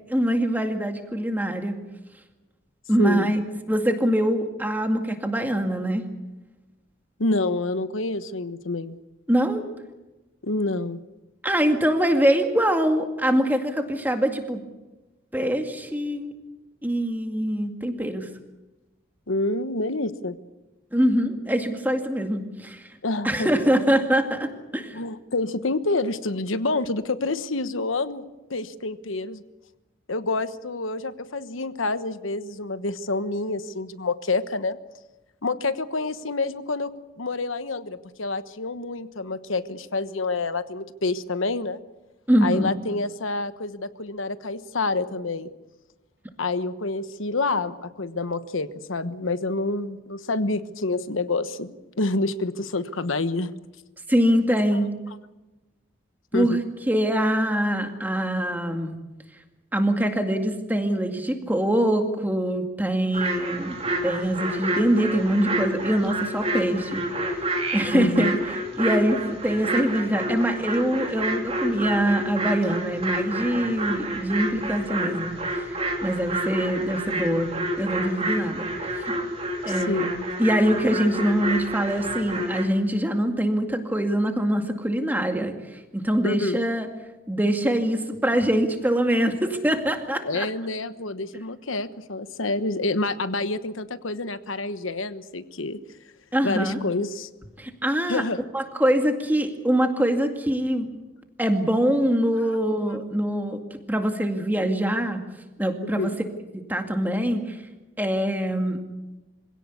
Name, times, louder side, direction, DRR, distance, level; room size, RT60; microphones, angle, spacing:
voice 1, 0.1-1.8 2.9-3.4 3.7-6.0 9.3-9.6 11.4-14.6 15.3-16.3 16.8-18.3 20.9-22.9 23.2-25.0 42.3-42.7 54.1-54.9 56.3-58.9 59.7-63.8 64.0-67.0 67.7-68.4 68.8-77.5 77.8-79.1 79.6-80.1 80.4-86.9 87.3-90.5 96.3-96.8 97.6-98.2 98.5-100.9 101.4-103.6 103.9-105.2 105.6-106.1 106.7-107.6 108.0-108.8, equal, 10° right, 5 dB, 2.1 m, -24 dB
voice 2, 3.0-3.3 7.2-9.0 10.4-11.0 19.3-20.4 23.0-23.5 24.9-28.2 28.5-29.4 30.1-34.8 35.4-36.9 37.2-41.8 42.4-45.5 46.4-51.7 52.0-53.5 56.3-56.6 67.9-68.3 79.7-80.2 86.2-86.6 90.2-95.8 96.4-97.3 98.1-98.4 105.8-106.2, left 2 dB, 85° left, 12 dB, 1.2 m, -28 dB
sound 1, 63.1-82.6, right 1 dB, 30° right, 2.9 m, -29 dB
25.5 x 17.0 x 8.3 m, 1.1 s
head